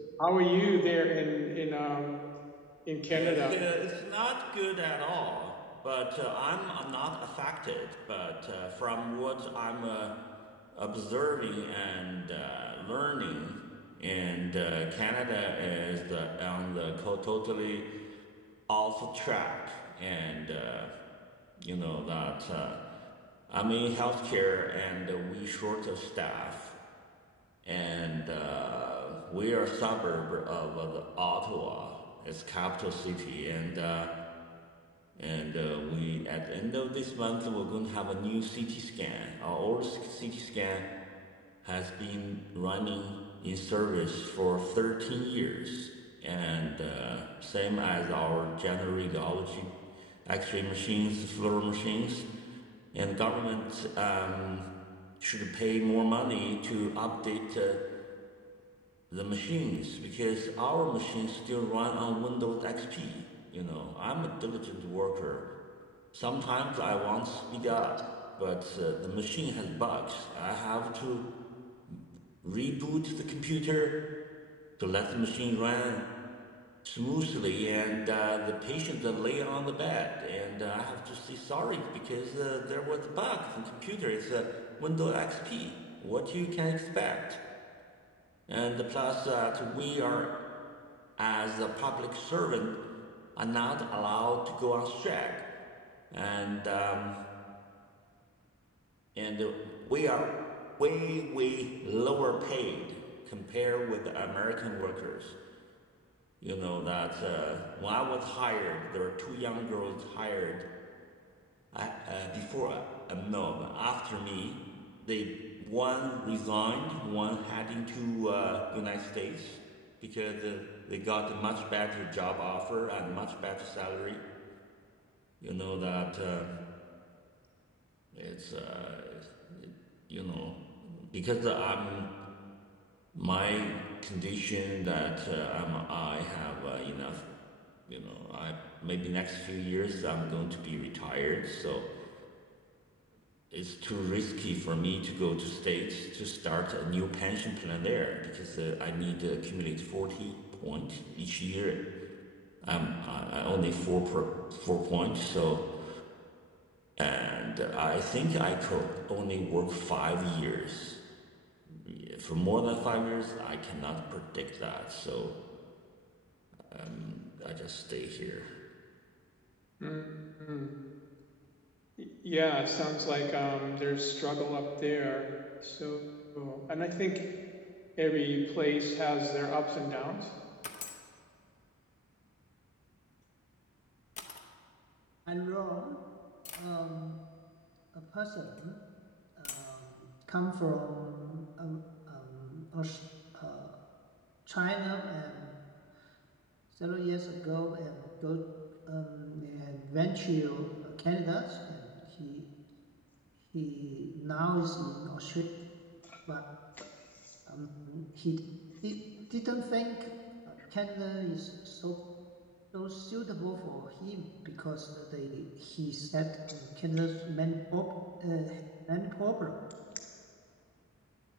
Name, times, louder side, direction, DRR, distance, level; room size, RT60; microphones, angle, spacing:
voice 1, 0.2-2.2 2.9-3.5 169.8-170.1 170.4-170.7 172.0-175.3 175.6-176.0 176.3-177.2 178.0-180.3 206.0-206.2 206.8-206.9 207.2-207.3 210.6-210.7, equal, 10° left, 2 dB, 1.0 m, -31 dB
voice 2, 3.1-5.5 5.8-10.1 10.7-13.6 13.9-18.2 18.7-20.9 21.6-23.1 23.5-26.7 27.7-34.1 35.1-40.8 41.6-45.9 46.2-49.7 50.0-52.6 52.9-54.7 55.2-57.8 59.1-63.2 63.5-65.4 66.1-68.0 68.3-71.2 71.9-72.0 72.4-73.9 74.8-76.0 76.8-85.7 86.0-87.4 88.5-90.3 91.2-92.7 93.4-95.3 96.1-97.2 99.2-100.3 100.8-103.0 103.3-105.3 106.4-110.6 111.7-112.8 113.1-114.6 115.0-115.3 115.7-119.6 120.0-124.2 125.4-126.5 128.1-129.7 130.1-130.5 130.8-132.1 133.1-137.3 137.9-138.5 138.8-142.1 143.5-150.4 150.6-152.1 152.6-156.0 157.0-161.0 161.7-165.3 166.7-168.6, right 2 dB, 25° right, 5 dB, 0.8 m, -34 dB
sound 1, 179.5-179.8 180.6-181.1 183.1-183.3 184.2-184.5 185.4-185.5 186.4-186.8 188.3-188.7 189.4-189.8, left 5 dB, 35° left, 0.7 m, -45 dB
voice 3, 185.3-186.0 186.6-187.2 187.9-188.8 189.4-191.8 192.1-193.0 193.3-193.8 194.5-195.6 196.0-196.1 196.8-198.4 198.9-202.5 203.5-205.4 206.3-206.4 207.5-208.4 208.8-208.9 209.3-210.1 210.5-212.0 212.7-217.9 218.2-218.6 218.9-219.5, right 3 dB, 65° right, -1 dB, 0.7 m, -36 dB
9.9 x 7.7 x 7.9 m, 2.4 s
head